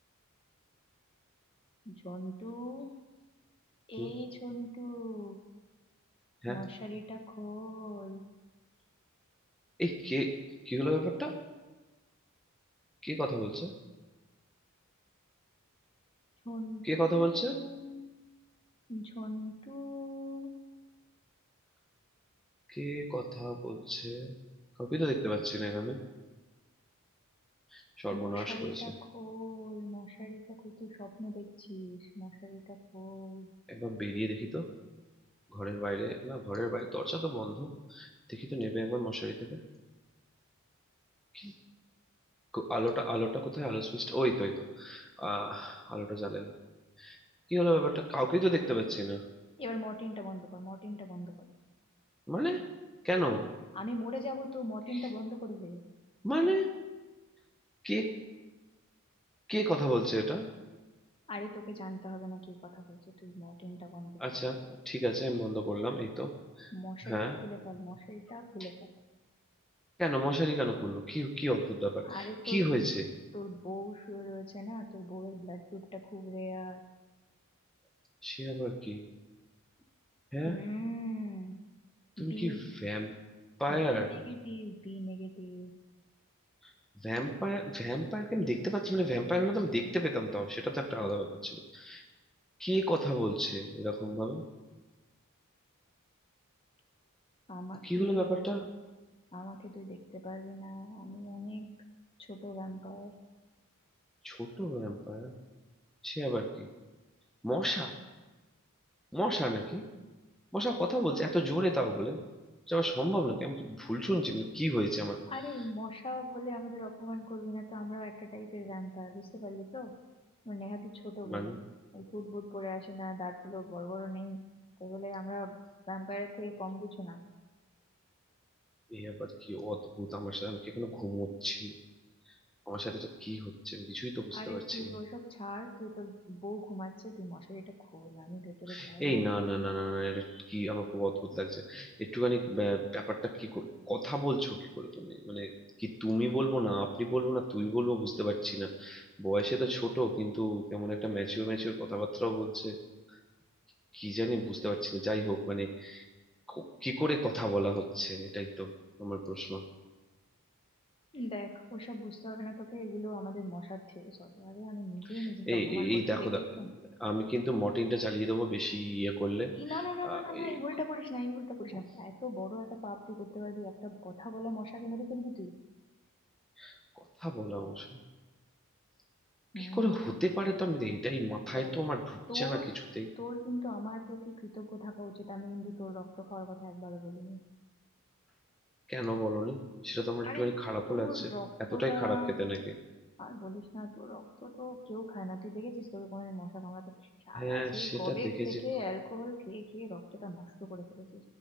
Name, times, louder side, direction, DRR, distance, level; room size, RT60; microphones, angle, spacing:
voice 1, 1.8-2.9 3.9-5.4 6.5-8.2 16.4-18.2 18.9-20.5 28.1-33.5 49.6-51.5 53.7-55.8 61.3-64.4 66.7-68.9 72.0-72.7 73.3-76.8 80.5-81.5 82.2-82.6 83.7-85.7 97.5-98.6 99.3-101.6 102.3-103.1 115.3-119.9 120.4-121.6 121.9-124.4 124.8-125.6 125.9-127.2 134.3-137.6 137.9-139.4 161.1-166.6 169.5-175.5 179.5-180.0 181.5-181.7 182.3-182.7 183.2-187.4 190.2-190.4 190.9-192.4 193.2-196.8 197.3-201.2, left 1 dB, 25° left, 4 dB, 1.5 m, -41 dB
voice 2, 9.8-10.3 10.6-11.4 13.0-13.7 16.8-17.6 22.7-24.3 24.8-26.0 27.7-28.9 33.7-34.7 35.5-39.6 41.3-41.5 42.5-46.5 47.0-47.2 47.5-49.2 52.3-52.6 53.0-53.5 54.9-55.1 56.2-56.7 57.8-58.1 59.5-60.5 64.2-66.3 66.6-66.7 67.0-67.4 68.6-68.7 70.0-73.1 78.2-79.0 80.3-80.6 82.2-82.6 82.8-83.1 83.6-84.2 87.0-92.0 92.6-94.4 97.8-98.7 104.2-105.3 106.0-106.7 107.4-107.9 109.1-109.9 110.5-112.2 112.7-115.2 121.2-121.6 128.9-131.7 132.7-135.0 138.7-145.5 145.8-152.8 153.9-156.0 156.5-158.7 159.0-159.6 165.1-166.7 167.0-169.8 170.0-170.6 176.6-176.7 177.2-178.0 179.6-183.1 188.9-189.6 189.8-191.3 191.7-192.7 197.4-198.6, equal, ahead, 1 dB, 1.3 m, -33 dB
18.0 x 7.2 x 9.9 m, 1.2 s
head